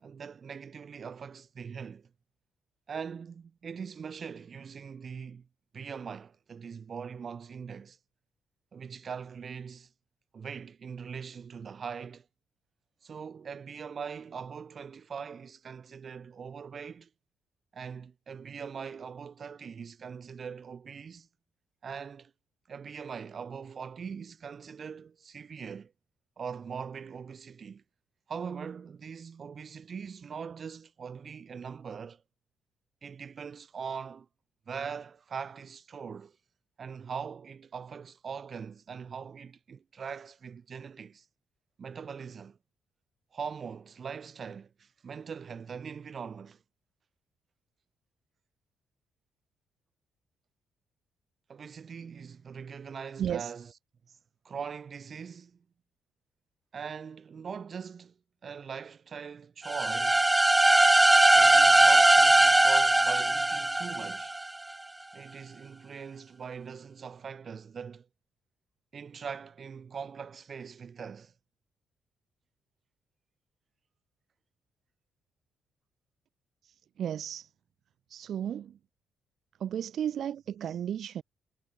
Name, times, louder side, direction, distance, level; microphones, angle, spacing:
voice 1, 0.0-2.1 2.9-5.5 5.7-8.0 8.7-9.9 10.3-12.3 13.0-17.1 17.7-21.3 21.8-22.3 22.7-25.9 26.4-27.8 28.3-32.2 33.0-34.3 34.7-36.4 36.8-41.3 41.8-42.6 43.3-46.6 51.5-53.7 54.1-54.2 54.4-55.6 56.7-60.3 61.3-64.4 65.1-68.1 68.9-71.3, right 6 dB, 45° right, 4.5 m, -41 dB
voice 2, 53.2-53.5 76.6-77.5 78.1-78.8 79.6-81.2, right 9 dB, 65° right, 3.5 m, -34 dB
sound 1, 59.7-64.5, right 2 dB, 15° right, 0.5 m, -20 dB
cardioid pair, 90°, 0 cm